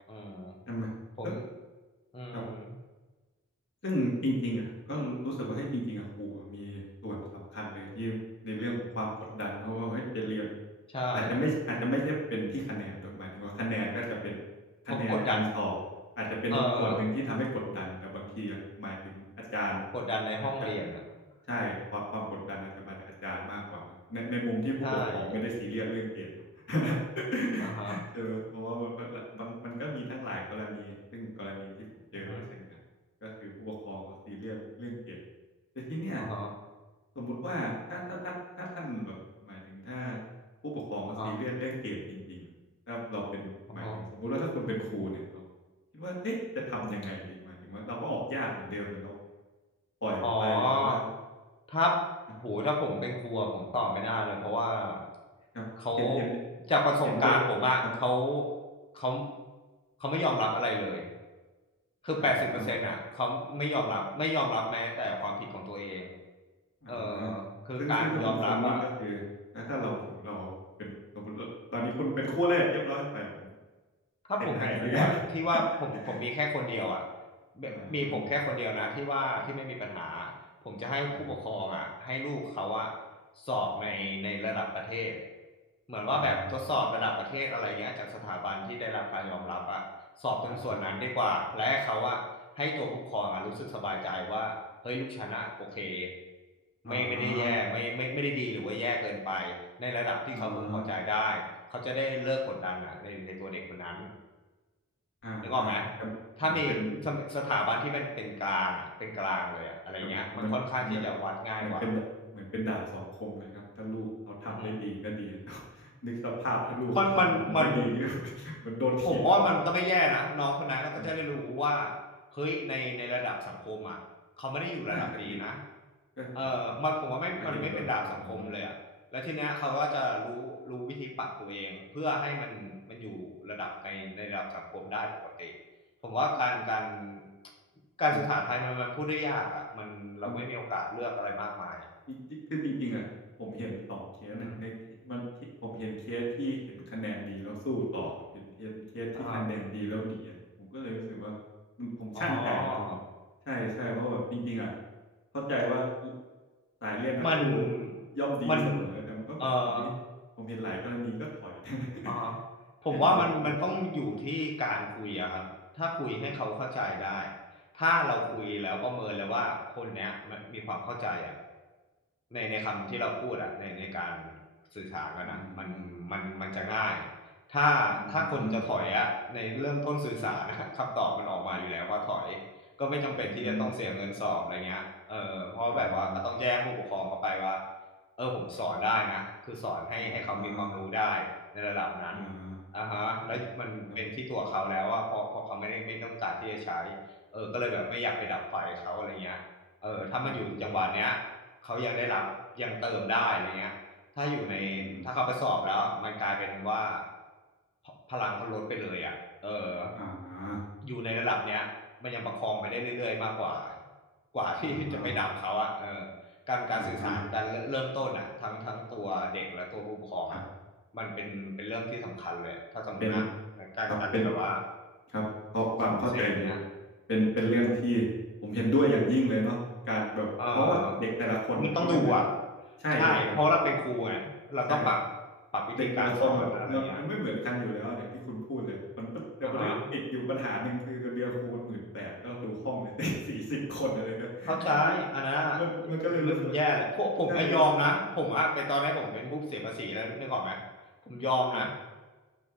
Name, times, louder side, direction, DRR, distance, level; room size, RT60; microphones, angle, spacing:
voice 1, 0.1-0.5 1.2-1.4 2.1-2.7 10.9-11.3 14.9-15.5 16.5-17.0 19.9-21.0 24.8-25.3 27.6-28.0 32.1-32.5 36.2-36.5 41.1-41.3 43.7-44.0 50.2-51.0 51.7-52.0 52.4-55.0 55.8-56.2 56.7-58.5 58.9-59.3 60.0-61.1 62.0-66.1 66.9-68.8 74.3-77.0 77.5-80.3 80.6-82.9 83.4-85.2 85.9-89.8 90.2-92.2 92.6-94.5 94.8-96.1 96.8-101.4 101.7-104.1 105.4-105.9 106.4-111.9 114.5-114.7 116.9-117.9 119.0-121.9 122.3-124.0 124.4-125.6 126.3-128.7 129.1-135.1 135.4-135.5 136.0-137.2 138.0-141.8 144.3-144.6 149.1-149.5 152.1-152.9 157.2-157.9 158.4-158.9 159.4-160.0 162.0-162.4 162.8-165.5 165.8-167.3 167.7-171.3 172.3-174.4 174.7-177.1 177.5-182.4 182.8-184.8 185.1-187.6 188.2-191.3 191.5-192.3 192.7-196.9 197.3-199.4 199.8-201.2 201.6-202.3 202.6-203.7 204.2-207.0 208.1-209.1 209.4-209.9 210.8-211.7 212.0-213.7 214.3-216.1 216.5-220.4 220.9-223.2 223.8-224.6 225.8-226.6 230.4-230.9 231.6-232.3 233.0-235.0 235.5-237.0 239.4-239.8 244.5-250.6 251.1-251.7, left 1 dB, 25° left, 1 dB, 1.1 m, -31 dB
voice 2, 3.8-8.2 8.4-10.5 11.1-14.4 14.9-15.7 16.2-19.2 19.5-19.8 21.5-23.0 23.2-26.3 26.7-31.7 32.1-32.6 33.2-35.2 35.9-36.2 37.2-39.1 39.4-40.2 40.6-42.4 42.9-45.4 45.9-46.4 46.7-49.1 50.0-51.0 55.5-55.6 56.0-56.4 57.0-57.3 62.2-62.7 66.8-67.3 67.8-69.2 69.5-70.5 70.8-71.4 71.7-73.5 74.4-75.2 75.5-75.6 76.0-76.2 77.6-78.2 81.1-81.3 86.1-86.5 90.4-90.8 96.8-97.5 100.3-100.8 105.2-105.7 106.0-106.1 106.4-106.9 110.0-110.5 110.8-111.0 111.6-112.0 112.3-117.0 117.3-119.2 121.0-121.1 124.9-125.4 126.2-126.5 127.4-127.9 128.2-128.5 140.2-140.4 142.1-142.2 142.5-143.0 143.4-144.7 145.0-145.2 145.6-148.1 148.4-150.3 150.6-151.3 151.8-152.9 153.5-154.7 155.3-156.1 156.8-157.7 158.1-159.9 160.4-161.2 161.4-162.3 162.9-163.3 166.2-166.3 175.2-175.8 178.0-178.6 183.3-183.7 185.7-186.2 190.0-190.7 192.1-192.6 193.3-193.4 193.9-194.0 200.2-200.6 204.6-205.0 210.0-210.6 214.6-215.1 216.7-217.2 223.0-223.2 223.9-224.2 225.1-225.2 225.5-226.5 227.1-228.1 228.4-229.6 229.8-230.3 230.5-232.1 232.8-233.4 234.7-234.9 235.8-244.8 245.5-246.6 247.3-247.8 251.3-251.6, equal, 60° left, -3 dB, 2.0 m, -33 dB
5.5 x 4.4 x 6.2 m, 1.2 s
head